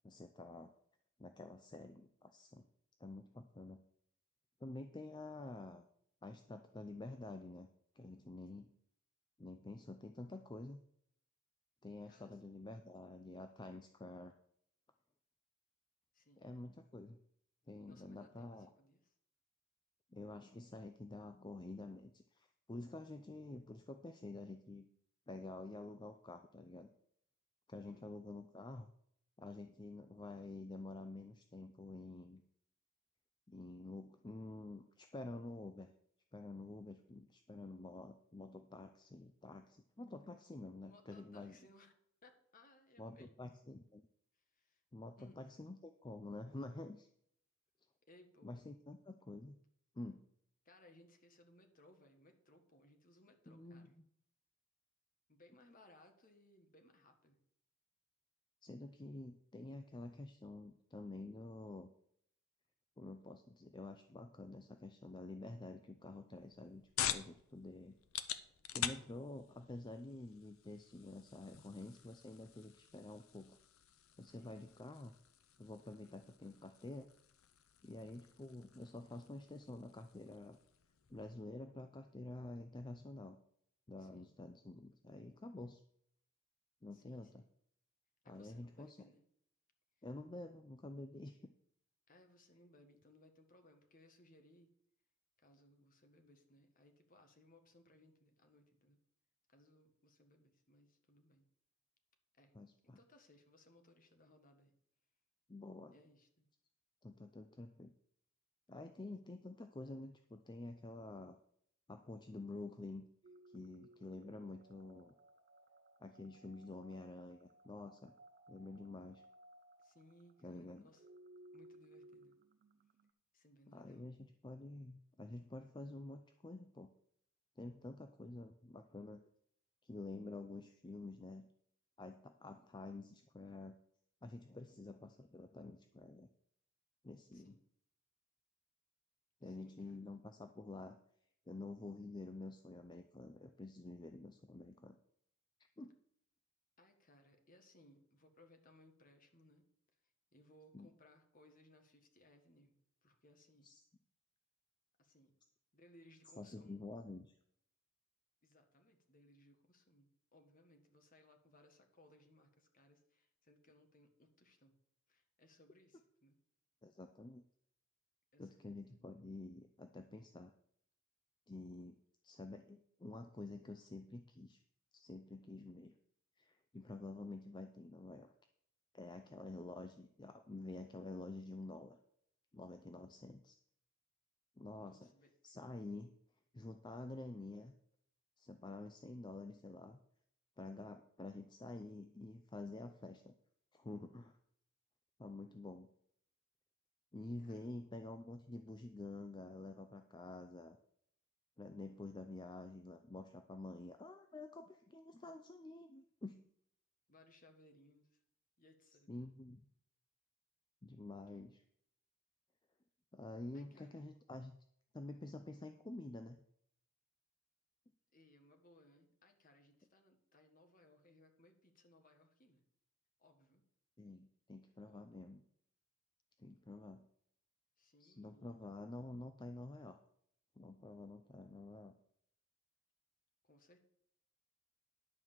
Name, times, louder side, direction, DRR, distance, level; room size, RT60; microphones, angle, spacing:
voice 1, 0.0-0.7 1.2-2.7 3.0-3.8 4.6-5.9 6.2-7.7 8.0-8.7 9.4-10.8 11.8-14.3 16.4-17.2 17.7-18.7 20.1-24.9 25.3-26.9 27.7-28.9 29.4-32.4 33.5-35.9 36.3-41.6 43.0-44.0 44.9-47.1 48.4-49.6 50.0-50.2 53.5-53.9 58.6-61.9 63.0-67.9 68.7-73.6 74.2-75.1 75.6-77.1 77.8-80.6 81.1-83.4 83.9-85.8 86.8-87.4 88.3-89.0 90.0-91.5 102.5-103.0 105.5-105.9 107.0-107.9 108.7-111.4 111.9-113.0 113.5-115.1 116.0-118.1 118.5-119.2 120.4-120.9 123.7-126.9 127.6-129.2 129.8-131.4 132.0-133.8 134.2-136.3 137.0-137.6 139.4-141.0 141.5-145.0 145.8-146.0 150.7-150.9 153.6-153.8 156.4-157.3 166.8-167.4 168.4-170.5 171.5-172.0 172.2-174.6 174.9-175.9 176.4-178.3 178.9-182.0 182.5-183.6 184.6-185.1 185.4-186.1 186.5-187.7 188.4-190.0 190.6-193.3 193.7-194.4 195.2-195.9 197.1-200.8 201.6-206.4 209.1-209.7 210.8-211.6 213.1-214.6 214.9-216.4 224.0-225.4 226.4-227.0 228.0-230.0 230.6-231.9, left 2 dB, 20° left, 8 dB, 0.4 m, -49 dB
voice 2, 12.0-12.4 16.1-16.4 17.9-19.1 27.8-28.2 40.8-41.9 42.2-43.3 44.3-44.8 45.2-45.4 48.1-48.6 50.6-54.0 55.3-57.4 74.3-74.6 84.0-84.3 86.9-87.5 88.2-89.2 92.1-94.7 95.4-99.0 99.5-101.5 102.3-102.5 102.9-104.7 105.9-106.5 119.8-121.0 121.5-122.4 123.3-124.0 137.3-137.6 139.4-140.0 146.8-149.6 150.3-153.7 155.0-155.3 155.7-156.9 158.4-164.8 165.1-166.4 168.3-168.8 184.8-185.3 197.4-197.7 207.1-208.2 208.6-209.3 213.5-214.1 218.1-222.6 223.2-223.6 224.9-225.2 227.8-228.7 233.4-233.8, left 1 dB, 40° left, 6 dB, 1.5 m, -66 dB
sound 1, 66.3-81.5, left 10 dB, 80° left, 0.7 m, -47 dB
sound 2, 113.2-123.1, right 1 dB, 40° right, 0.5 m, -62 dB
11.0 x 4.7 x 7.4 m, 0.68 s
head